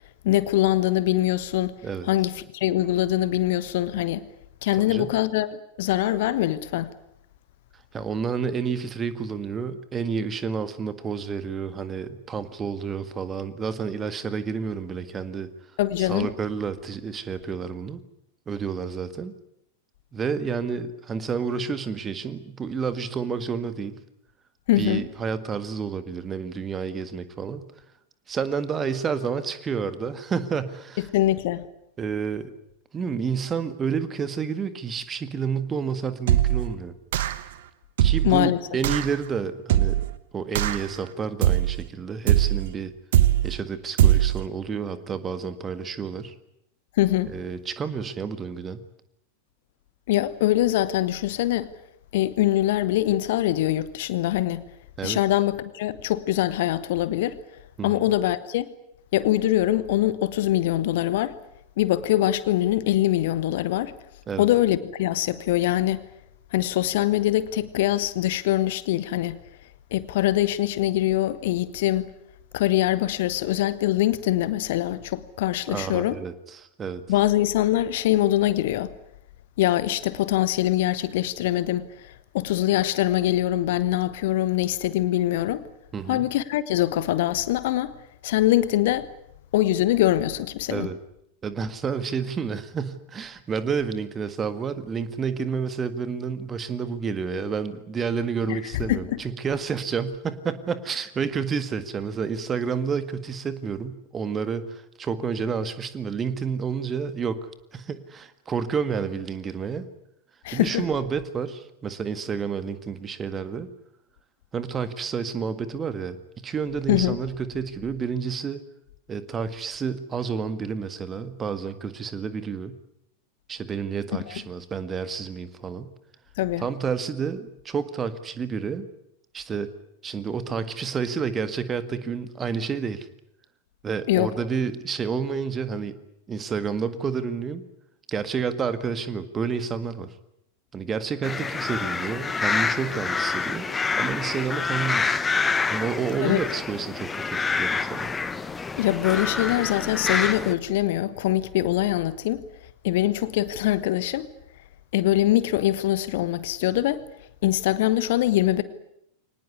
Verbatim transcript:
Ne kullandığını bilmiyorsun, Evet. hangi filtreyi uyguladığını bilmiyorsun. Hani Tabii kendine bu canım. kadar zarar verme lütfen. Ya onların en iyi filtreyi kullanıyor. En iyi ışığın altında poz veriyor. Hani pamplı oluyor falan. Zaten ilaçlara girmiyorum bile. Kendi Tabii canım. sağlıklarıyla ti- şey yapıyorlar bunu. Ödüyorlar zaten. Ve yani hani sen uğraşıyorsun bir şey için. Bu illa vücut olmak zorunda değil. Hı hı. Bir hayat tarzı da olabilir. Ne bileyim dünyayı gezmek falan. Senden daha iyisi her zaman çıkıyor orada. Kesinlikle. Ee, Bilmiyorum, insan öyle bir kıyasa giriyor ki hiçbir şekilde mutlu olması artık mümkün olmuyor. Ki bu en Maalesef. iyileri de hani o en iyi hesaplar da aynı şekilde. Hepsinin bir yaşadığı psikolojik sorun oluyor. Hatta bazen paylaşıyorlar. Hı hı. Ee, çıkamıyorsun ya bu döngüden. Ya öyle zaten düşünsene. E, ünlüler bile intihar ediyor yurt dışında. Hani Evet. dışarıdan bakınca çok güzel hayat olabilir. Hı Ama hı. o da belki ya uyduruyorum onun otuz milyon doları var. Bir bakıyor başka ünlünün elli milyon doları var. O da Evet. öyle bir kıyas yapıyor. Yani hani sosyal medyadaki tek kıyas dış görünüş değil. Hani e, para da işin içine giriyor. Eğitim, kariyer başarısı. Özellikle LinkedIn'de mesela çok Aa, karşılaşıyorum. evet. Evet. Bazı insanlar şey moduna giriyor. Ya işte potansiyelimi gerçekleştiremedim. otuzlu yaşlarıma geliyorum. Ben ne yapıyorum, ne istediğimi bilmiyorum. Hı hı. Halbuki herkes o kafada aslında ama sen LinkedIn'de o yüzünü görmüyorsun kimsenin. Evet. Ya ben sana bir şey diyeyim mi? Bende de bir LinkedIn hesabı var. LinkedIn'e girmeme sebeplerinden başında bu geliyor ya. Ben diğerlerini görmek istemiyorum. Çünkü kıyas yapacağım. Ve kötü hissedeceğim. Mesela Instagram'da kötü hissetmiyorum. Onları çok önceden alışmıştım da LinkedIn olunca yok. Korkuyorum yani bildiğin girmeye. Bir de şu muhabbet var. Mesela Instagram ve LinkedIn gibi şeylerde. Hani bu takipçi sayısı muhabbeti var ya. İki yönde de Hı hı. insanları kötü etkiliyor. Birincisi e, takipçisi az olan biri mesela bazen kötü hissedebiliyor. İşte benim niye takipçim az, ben değersiz miyim falan. Tabii. Tam tersi de çok takipçili biri işte şimdi o takipçi sayısıyla gerçek hayattaki ün aynı şey değil. Ve orada Yok. bir şey olmayınca hani Instagram'da bu kadar ünlüyüm. Gerçek hayatta arkadaşım yok. Böyle insanlar var. Hani gerçek hayatta kimse bilmiyor. Kendini çok yalnız hissediyor. Ama Instagram'da tanınıyor. Yani o, o- onun da Evet. psikolojisini çok kötü etkiliyor mesela. Ya böyle şeyler zaten sayıyla ölçülemiyor. Komik bir olay anlatayım. E benim çok yakın arkadaşım e böyle mikro influencer olmak istiyordu ve Instagram'da şu anda yirmi beş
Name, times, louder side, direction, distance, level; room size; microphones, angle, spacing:
voice 1, 0.2-1.7 2.1-4.3 4.6-5.5 5.8-6.9 15.8-16.3 24.7-25.0 31.1-31.7 38.2-38.6 47.0-47.3 50.1-51.7 52.1-54.6 55.0-57.4 57.8-58.7 59.1-61.3 61.8-63.9 64.4-66.0 66.5-69.4 69.9-72.1 72.5-76.2 77.1-78.9 79.6-85.6 86.1-87.9 88.2-89.1 89.5-90.9 98.5-99.0 110.4-110.9 116.9-117.2 126.4-126.7 134.1-134.3 146.2-146.4 148.8-152.4 152.8-154.3 154.9-157.0 157.4-158.6, left 14 dB, 55° left, 1.2 m, -23 dB
voice 2, 4.7-5.1 7.9-15.5 16.0-18.0 18.5-19.3 20.1-24.0 24.8-27.7 28.3-31.1 32.0-32.5 32.9-36.9 38.0-40.1 40.3-42.9 43.4-46.3 47.3-48.8 55.0-55.2 57.8-58.0 64.3-64.5 75.7-77.0 85.9-86.3 90.7-91.0 91.4-109.9 110.5-113.7 114.5-116.2 116.4-118.6 119.1-122.8 123.5-125.9 126.6-128.9 129.3-129.7 130.0-133.1 133.8-136.0 136.3-137.6 138.1-140.1 140.7-143.6 144.0-145.2 145.7-148.1, right 6 dB, 20° right, 1.7 m, -30 dB
sound 1, 36.3-36.7 37.1-37.5 38.0-38.4 38.8-39.1 39.7-40.1 40.5-40.9 41.4-41.8 42.3-42.7 43.1-43.5 44.0-44.4, right 12 dB, 55° right, 1.1 m, -20 dB
sound 2, 141.2-150.5, left 4 dB, 15° left, 1.1 m, -27 dB
24.0 x 19.5 x 9.7 m
figure-of-eight pair, 90°, 0 cm